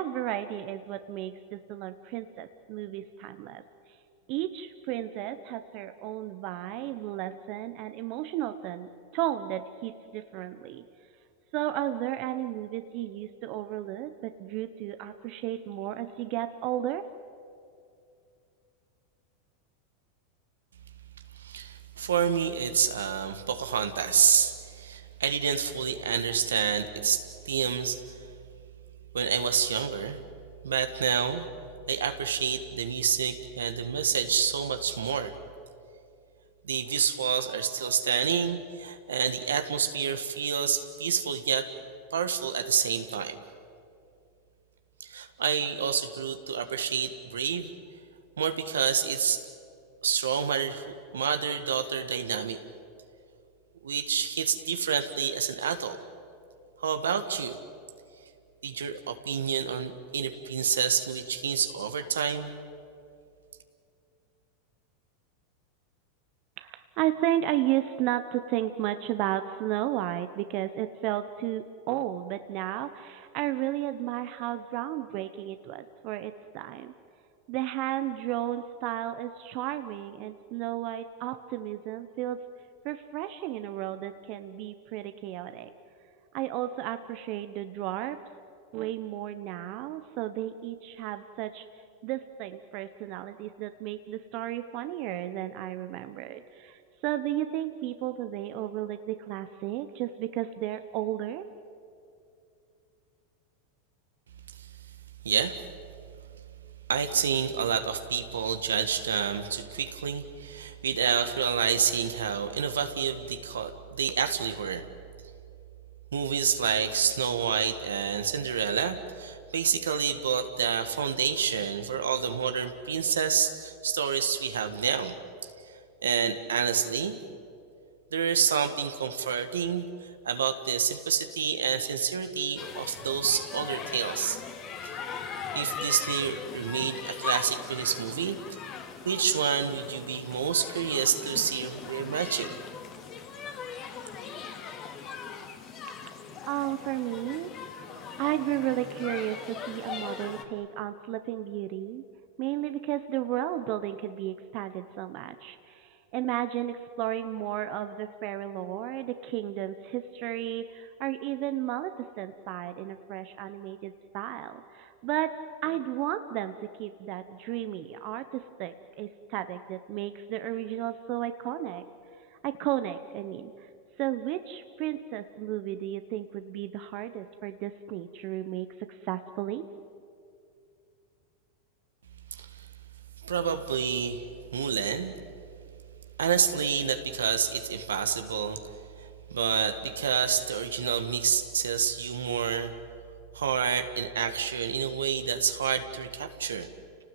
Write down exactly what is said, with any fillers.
Variety is what makes Disneyland Princess movies timeless. Each princess has her own vibe, lesson, and emotional ton- tone that hits differently. So, are there any movies you used to overlook but grew to appreciate more as you get older? For me, it's um, Pocahontas. I didn't fully understand its themes when I was younger, but now I appreciate the music and the message so much more. The visuals are still stunning, and the atmosphere feels peaceful yet powerful at the same time. I also grew to appreciate Brave more because it's strong mother mother daughter dynamic, which hits differently as an adult. How about you? Did your opinion on any princess movie change over time? I think I used not to think much about Snow White because it felt too old, but now I really admire how groundbreaking it was for its time. The hand drawn style is charming, and Snow White's optimism feels refreshing in a world that can be pretty chaotic. I also appreciate the dwarfs way more now, so they each have such distinct personalities that make the story funnier than I remembered. So, do you think people today overlook the classic just because they're older? Yeah, I think a lot of people judge them too quickly without realizing how innovative they, co- they actually were. Movies like Snow White and Cinderella basically built the foundation for all the modern princess stories we have now. And honestly, there is something comforting about the simplicity and sincerity of those older tales. If Disney remade a classic Phoenix movie, which one would you be most curious to see reimagined? Um, for me, I'd be really curious to see a modern take on Sleeping Beauty, mainly because the world building could be expanded so much. Imagine exploring more of the fairy lore, the kingdom's history, or even Maleficent's side in a fresh animated style. But I'd want them to keep that dreamy, artistic aesthetic that makes the original so iconic. Iconic, I mean. So, which princess movie do you think would be the hardest for Disney to remake successfully? Probably Mulan. Honestly, not because it's impossible, but because the original mixes humor, heart, and action in a way that's hard to recapture.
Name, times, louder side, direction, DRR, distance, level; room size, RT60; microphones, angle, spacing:
voice 1, 0.0-3.6 4.3-10.8 11.5-17.1 66.6-76.9 77.5-82.4 82.8-85.7 86.3-88.2 88.7-91.7 92.0-101.4 146.5-147.5 148.2-152.0 152.4-165.3 165.6-171.8 172.3-173.7 174.0-179.6, right 13 dB, 55° right, 10 dB, 1.0 m, -33 dB
voice 2, 21.4-28.2 29.1-30.2 30.6-31.5 31.9-35.3 36.6-41.7 42.1-43.4 45.0-47.7 48.4-49.4 50.0-50.9 51.1-52.6 53.8-56.0 56.8-57.6 58.6-62.5 104.6-104.7 105.2-105.6 106.9-114.9 116.1-125.1 125.4-127.2 128.1-134.4 134.8-134.9 135.5-138.6 139.1-142.6 182.3-182.7 183.2-184.3 184.5-185.1 186.2-192.7 193.3-196.7, right 7 dB, 90° right, 8 dB, 1.7 m, -28 dB
sound 1, 132.6-150.4, left 6 dB, 40° left, 2.5 m, -40 dB
29.5 x 18.5 x 9.3 m, 2.5 s
hypercardioid pair, 105°, 0 cm